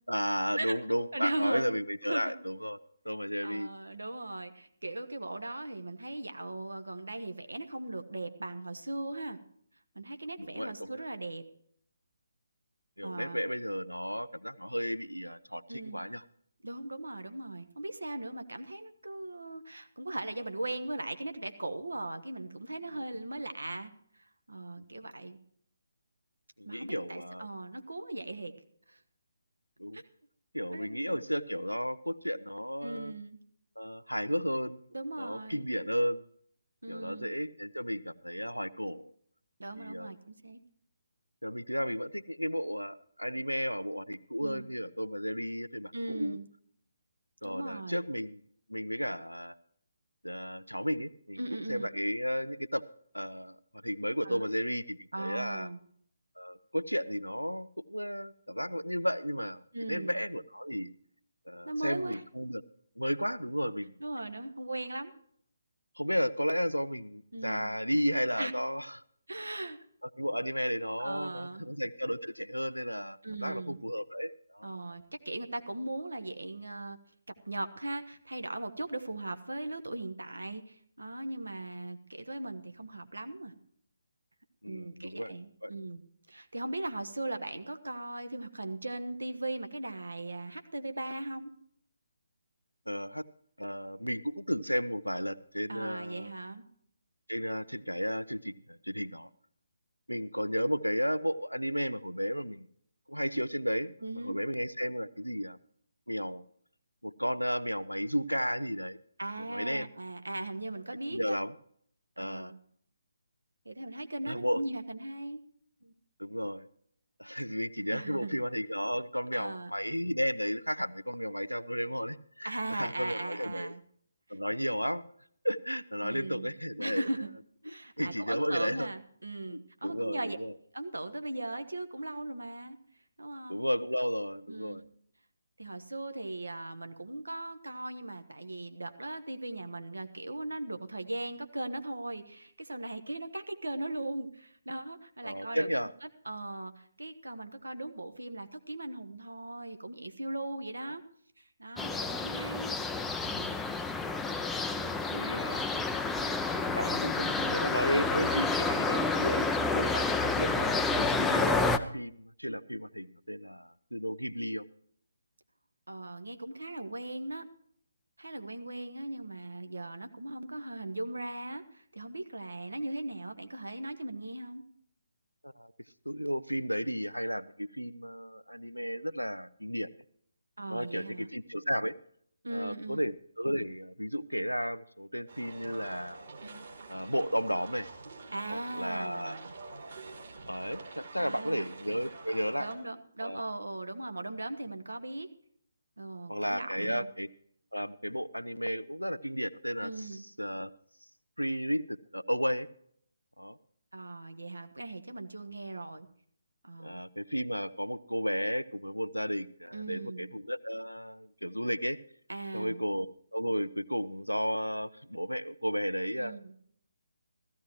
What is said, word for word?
À, đúng, đúng, bạn nói là vì mình nhớ lại, đúng rồi, Tom và Jerry. Ờ, đúng rồi, kiểu, cái bộ đó thì mình thấy dạo, ờ, gần đây thì vẽ nó không được đẹp bằng hồi xưa ha. Mình thấy cái nét vẽ Đúng rồi, hồi xưa đúng. rất là đẹp. Kiểu, nét Ờ. vẽ bây giờ nó cảm giác nó hơi bị, ờ, tròn trĩnh Ừm, quá nhỉ? đúng, đúng rồi, đúng rồi, hông biết sao nữa mà cảm thấy nó cứ cũng có thể là do mình quen với lại cái nét vẽ cũ rồi, cái mình cũng thấy nó hơi l mới lạ, ờ, kiểu vậy. Mình Mà nghĩ, hông biết kiểu, tại s ờ, ờ, nó cuốn như vậy thiệt. Đúng. Kiểu, mình nghĩ hồi xưa, kiểu, do cốt truyện nó, Ừm. ờ, hài hước hơn, Đúng nó rồi. kinh điển hơn, kiểu, nó dễ Ừm. khiến cho mình cảm thấy, a, hoài cổ. Đúng rồi, Thì, đúng rồi, ờ chính xác. Kiểu, mình thực ra mình vẫn thích những cái bộ, ờ, anime hoặc bộ hoạt hình cũ hơn như Ừm. là Tom và Jerry phiên bản cũ. Ừm. Đúng Còn, ờ, trước rồi. mình mình với cả, ờ, cháu mình ấy, thì Ừm, ừm, cũng xem lại ừm. cái, ơ, những cái tập, ờ, hoạt hình mới của Ờ. Tom và Jerry thì mình Ờ. thấy là, ờ, cốt truyện thì nó cũng, ơ, cảm giác vẫn như vậy, nhưng mà nét Ừm. vẽ của nó thì, ờ, Nó mới xem quá. mình không được mới quá đúng rồi, mình Đúng rồi, đúng, hông quen lắm. không biết là có lẽ là do mình Ừm. già đi hay là do do cái bộ anime đấy nó Ờ. nó dành cho đối tượng trẻ hơn nên là cảm giác nó không Ừm. phù hợp ấy. Đó. Ờ, chắc, kiểu, người ta cũng muốn là dạng, ờ, cập nhật ha, thay đổi một chút để phù hợp với lứa tuổi hiện tại, đó, nhưng mà, kiểu, với mình thì không hợp lắm à. Ừm, Ừm, kiểu đúng rồi, vậy, vậy ừm. Thì hông biết là hồi xưa là bạn có coi phim hoạt hình trên ti vi mà cái đài, à, HTV3 hông? Ờ, H ờ, mình cũng từng xem một vài lần trên, À, ơ vậy hả? trên, a, trên cái, a, chương trình, ờ, truyền hình đó. Mình có nhớ một cái, a, bộ anime mà hồi bé mà mình cũng hay chiếu trên đấy, Ừm mà hồi bé hứm. mình hay xem là cái gì, à, mèo một con, a, mèo máy Zuka hay gì đấy, À, mèo máy đen. à, à, hình như mình có Không biết nhớ á. lắm. Ờ. Ờ. Thì thấy mình thấy kênh đó nó cũng nhiều hoạt hình hay. Đúng rồi. Mình chỉ nhớ cái bộ phim hoạt hình đó, con mèo Ờ. máy đen đấy khác hẳn với con mèo máy trong Doraemon ấy. À, Con mèo à, đấy à, à. nó nói nhiều lắm, nó nói liên tục Ừm. ấy. Ừ. Mình À, chỉ cũng nhớ ấn mỗi tượng đấy. ha. Ừm, ờ, Đúng cũng nhờ rồi, vậy đúng rồi. ấn tượng tới bây giờ á chứ, cũng lâu rồi mà, đúng Đúng hông? rồi, cũng lâu rồi, đúng Ừm. rồi. Thì hồi xưa thì, ờ, mình cũng có coi nhưng mà tại vì đợt đó ti vi nhà mình, ờ, kiểu, nó được một thời gian có kênh đó thôi, cái sau này cái nó cắt cái kênh đó luôn. Đó, nên là Ờ, coi tiếc được nhỉ? cũng ít, ờ, cái coi mình có coi đúng bộ phim là Thất Kiếm Anh Hùng thôi, cũng dạng phiêu lưu vậy đó. Đó, thì mình coi được cái đoạn mà Phim chuyên làm phim hoạt hình có tên là Studio Ghibli không? Ờ, nghe cũng khá là quen đó, khá là quen quen á, nhưng mà giờ nó cũng hông có h hình dung ra á, thì hông biết là nó như thế nào á, bạn có thể nói cho mình nghe hông? Ờ, cái studio phim đấy thì hay làm những cái phim, ơ, anime rất là kinh điển, Ờ, nó là, vậy kiểu, những cái hả? phim chiếu rạp ấy. Ừm, Ờ, mình có thể ừm. tớ có thể ví dụ kể ra một số tên phim như là, ờ, Mộ Con Đóm này. À! Đấy, chắc chắc là bạn có thể À. nhớ nhớ nhớ lại. Đúng, đúng, đúng, Đó. ừ, ừ, đúng rồi, Mộ Đom Đóm thì mình có biết. Ừ, Hoặc cảm là cái, động ha. a, cái hoặc là một cái bộ anime cũng rất là kinh điển tên là Ừm. S ờ, Spirited Away. Đó. Ờ, vậy hả? Cái này thì chắc mình chưa nghe rồi. Ờ. Là cái phim mà có một cô bé cùng với một gia đình, ờ, đến một cái vùng Ừm. đất, ơ, kiểu, du lịch ấy, xong À. cuối cùng xong rồi cuối cùng do bố mẹ của cô bé đấy, a Ừm.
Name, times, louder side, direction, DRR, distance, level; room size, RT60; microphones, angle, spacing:
voice 1, 0.1-3.7 10.4-11.0 13.0-16.2 26.6-27.5 29.8-30.0 30.5-33.1 33.8-34.9 35.2-36.2 36.9-39.1 39.8-40.2 41.4-46.4 47.4-48.4 48.7-49.5 50.2-51.4 51.7-52.8 53.1-55.7 56.4-59.6 59.9-60.9 61.5-62.6 63.0-63.9 66.0-69.0 70.2-74.7 84.6-85.3 85.6-85.7 92.9-93.3 93.6-96.3 97.3-99.3 100.1-102.7 103.1-103.9 104.2-105.6 106.1-106.4 107.0-109.0 109.4-109.9 111.1-111.5 112.2-112.5 114.3-114.6 116.2-116.7 117.2-123.7 124.3-125.0 125.4-127.1 127.6-128.9 129.5-130.5 133.5-134.8 145.2-145.9 151.9-152.3 155.1-155.6 156.7-164.6 175.4-175.7 176.1-179.9 180.7-181.9 182.5-186.2 186.9-187.9 188.5-189.4 190.5-192.7 193.2-193.4 196.3-197.3 197.7-200.7 201.4-202.7 203.4-203.6 206.8-212.0 212.5-216.3, equal, 90° left, 15 dB, 0.6 m, -33 dB
voice 2, 1.1-2.4 3.4-9.4 9.9-11.4 13.0-13.4 15.7-16.0 16.6-23.9 24.5-25.4 26.6-28.5 28.9-29.0 29.9-30.1 30.7-31.2 32.8-33.4 34.9-35.7 36.8-37.3 39.6-40.6 44.4-44.7 45.9-46.4 47.4-48.1 51.4-51.9 54.2-54.5 55.1-55.8 59.7-60.2 61.6-62.2 64.0-65.1 67.3-67.7 68.4-68.5 69.3-69.8 71.0-71.6 73.2-73.8 74.6-77.0 77.5-83.5 84.7-86.0 86.3-91.5 95.7-96.6 104.0-104.4 109.2-111.4 112.2-112.6 113.6-115.4 115.8-115.9 117.9-118.4 119.3-119.7 122.4-123.8 124.3-124.4 126.0-126.5 126.8-127.3 127.6-130.4 130.7-132.8 133.2-133.7 134.5-134.9 135.6-145.7 146.0-151.0 151.4-151.9 152.2-152.8 153.2-153.6 155.1-155.5 156.8-157.6 165.9-167.5 168.2-174.6 180.6-181.3 182.4-183.0 188.3-189.5 191.2-191.7 192.6-195.3 196.0-197.1 199.8-200.3 203.9-206.1 206.6-207.0 209.7-210.3 212.3-212.8 216.2-216.5, right 2 dB, 70° right, 8 dB, 1.1 m, -38 dB
sound 1, 151.8-161.8, left 3 dB, 5° left, 0.4 m, -29 dB
sound 2, 185.3-192.8, right 3 dB, 55° right, 2.9 m, -47 dB
15.5 x 14.5 x 3.0 m, 0.64 s
figure-of-eight pair, 145°, 0 cm